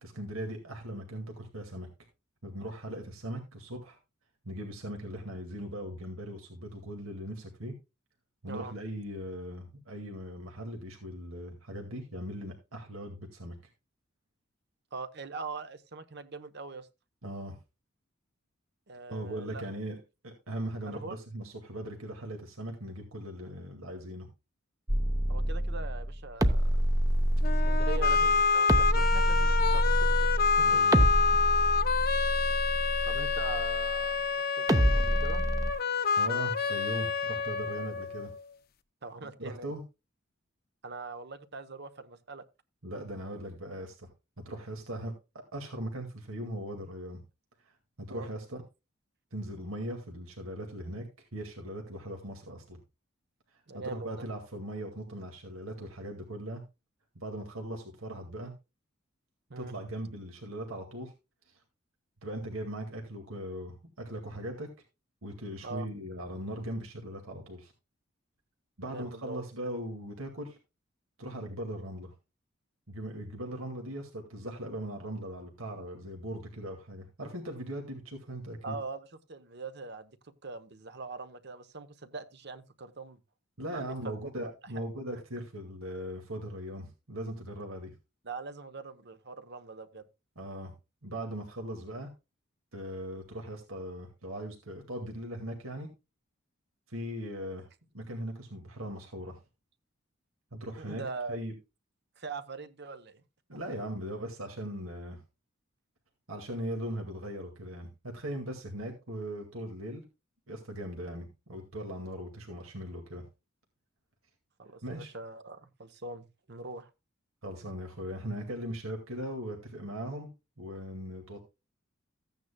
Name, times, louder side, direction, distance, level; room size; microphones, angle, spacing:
voice 1, 0.0-1.9 2.4-4.0 4.5-7.8 8.4-13.6 17.2-17.6 19.1-24.3 30.6-31.4 36.2-38.3 39.2-39.8 42.8-44.1 44.4-47.2 47.6-48.6 49.3-52.8 53.7-56.6 57.2-58.5 59.6-61.1 62.2-64.7 65.2-67.7 68.8-70.6 71.2-72.1 72.9-78.8 83.6-87.9 90.4-90.7 91.0-92.1 92.7-95.9 96.9-97.7 97.9-99.4 100.5-101.0 101.3-101.5 103.5-105.2 106.3-110.0 110.5-113.2 114.8-115.1 117.4-120.3 120.6-121.4, right 1 dB, 85° right, 2.0 m, -39 dB
voice 2, 14.9-16.9 18.9-19.6 20.9-21.2 25.3-26.8 27.7-30.8 33.0-35.5 39.0-39.7 40.8-42.4 48.1-48.3 53.7-54.3 59.5-59.7 65.6-65.9 68.9-69.4 78.6-80.2 80.4-83.2 83.7-84.1 84.4-84.5 88.2-90.0 100.8-101.4 102.2-103.2 114.6-116.9, right 3 dB, 55° right, 0.9 m, -42 dB
sound 1, 24.9-34.1 34.7-35.7, equal, 15° right, 0.7 m, -27 dB
sound 2, 27.4-38.4, left 5 dB, 50° left, 0.7 m, -28 dB
15.0 x 9.3 x 2.3 m
head